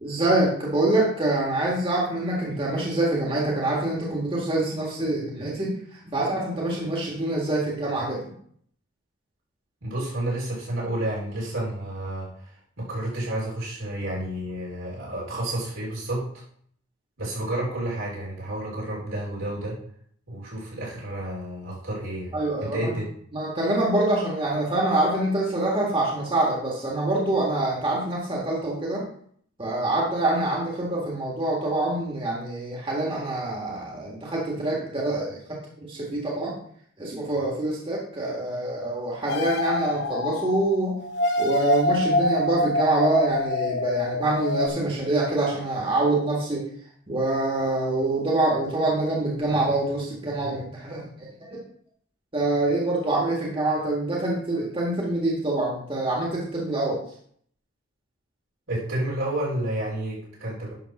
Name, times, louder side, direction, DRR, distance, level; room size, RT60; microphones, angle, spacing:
voice 1, 0.0-8.2 22.3-22.9 23.3-29.0 29.6-35.4 35.8-36.5 37.0-41.0 41.4-46.6 47.1-51.6 52.3-57.0, right 2 dB, 25° right, -3 dB, 1.7 m, -25 dB
voice 2, 9.8-16.2 17.2-19.8 20.3-23.0 58.7-60.7, right 1 dB, 80° right, -6 dB, 4.1 m, -30 dB
sound 1, 39.3-44.7, left 2 dB, 60° left, 0.7 m, -26 dB
11.0 x 3.7 x 5.9 m, 0.63 s
head